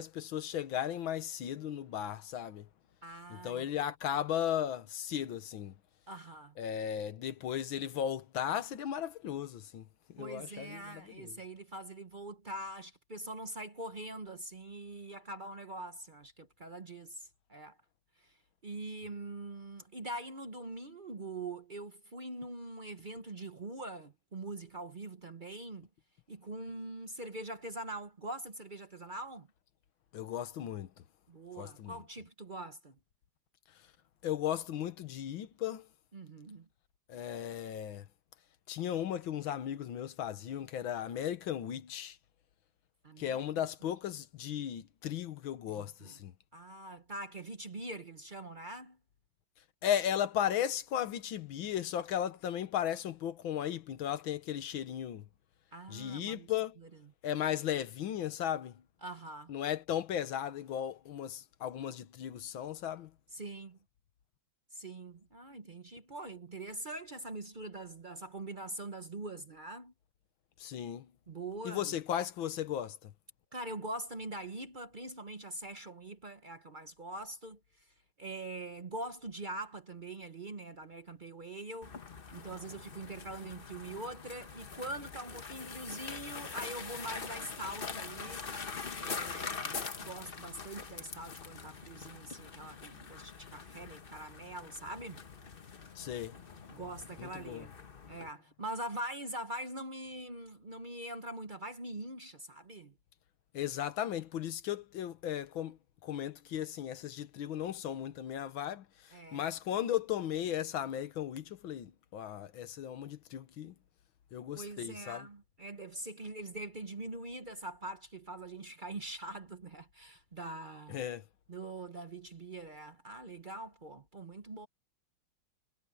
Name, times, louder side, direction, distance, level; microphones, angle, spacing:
voice 1, 0.0-2.7 3.3-5.7 6.6-9.9 10.1-11.4 30.1-31.0 31.5-32.0 34.2-35.9 37.1-38.1 38.7-42.2 43.2-46.3 49.8-55.3 55.9-56.8 57.2-58.8 59.5-63.1 70.6-71.1 71.6-73.1 95.9-96.4 96.8-96.9 97.2-97.7 103.5-113.7 114.3-115.3 120.9-121.2, left 10 dB, 75° left, 1.8 m, -36 dB
voice 2, 3.0-3.7 6.1-6.6 10.2-17.8 18.2-18.4 18.6-25.9 26.3-29.5 31.3-33.0 36.1-36.7 43.0-43.4 45.7-46.2 46.5-49.0 55.7-56.5 59.0-59.5 63.3-63.8 64.7-69.9 71.3-72.0 73.5-77.6 78.2-81.9 82.3-88.4 89.0-95.2 96.7-97.7 98.1-102.9 109.1-109.4 114.5-121.0 121.5-124.7, right 2 dB, 35° right, 0.8 m, -43 dB
sound 1, 81.8-98.3, left 5 dB, 35° left, 1.0 m, -44 dB
omnidirectional pair, 2.2 m